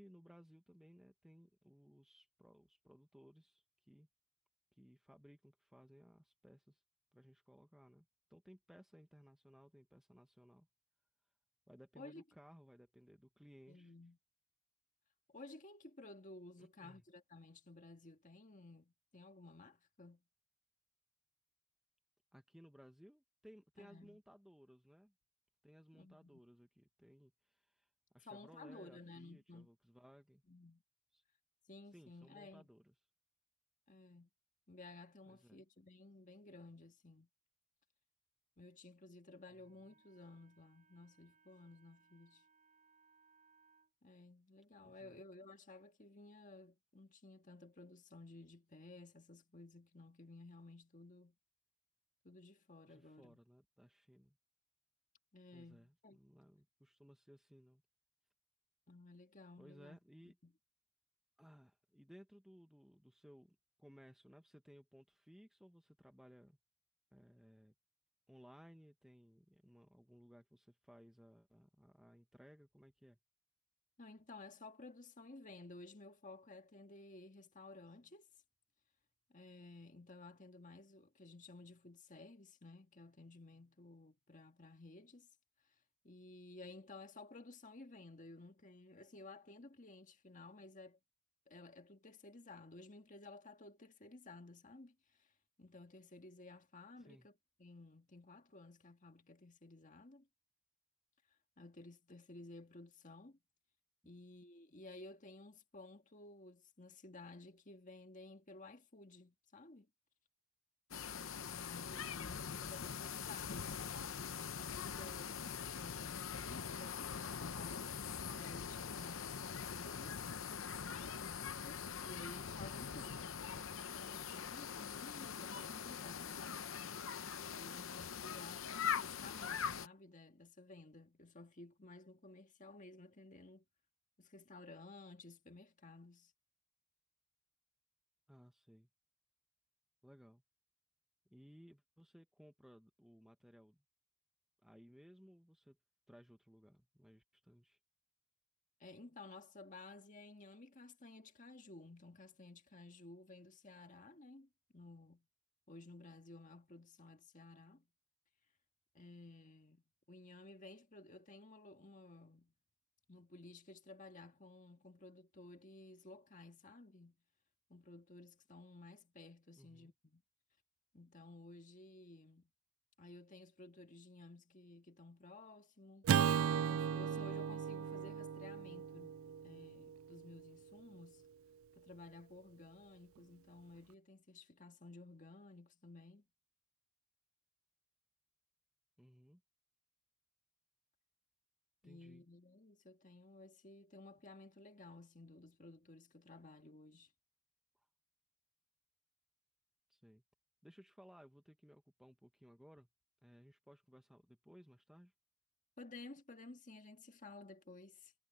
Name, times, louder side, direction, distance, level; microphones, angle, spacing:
voice 1, 0.0-4.1 4.8-6.8 7.1-10.7 11.7-13.9 16.6-17.0 22.3-25.1 25.6-27.9 28.1-30.4 31.1-31.2 31.9-32.9 35.2-35.6 39.5-40.0 44.8-45.2 52.8-54.4 55.5-57.8 59.6-60.4 61.4-66.6 67.1-67.7 68.3-73.2 97.0-97.3 111.9-112.2 138.3-138.9 140.0-140.4 141.3-143.8 144.6-145.8 146.1-147.8 169.5-169.9 189.0-189.4 191.8-192.3 199.9-200.2 200.6-202.9 203.2-205.1, equal, ahead, 1.1 m, -62 dB
voice 2, 13.7-14.2 15.3-20.2 23.8-24.2 26.0-26.4 28.2-29.7 30.5-30.8 31.7-32.7 33.9-34.3 34.7-37.3 38.6-42.4 44.0-51.4 52.2-53.4 55.3-56.2 58.9-60.5 74.0-78.3 79.3-85.3 86.0-91.0 91.5-95.3 95.6-100.3 101.6-103.4 104.0-109.9 111.5-112.3 112.6-118.0 118.2-120.2 120.9-126.7 127.5-128.7 128.9-133.6 134.2-136.3 148.8-155.3 155.7-157.9 158.9-162.5 163.1-167.2 167.7-170.2 170.9-172.5 173.0-176.1 176.5-181.3 181.8-186.3 191.8-197.1 205.8-208.1, left 2 dB, 35° left, 1.8 m, -56 dB
Wind instrument woodwind instrument, 39.6-43.9, right 5 dB, 35° right, 6.9 m, -71 dB
sound 1, 110.9-129.9, left 7 dB, 65° left, 0.8 m, -43 dB
Acoustic guitar / Strum, 176.0-180.5, right 8 dB, 70° right, 0.3 m, -36 dB
head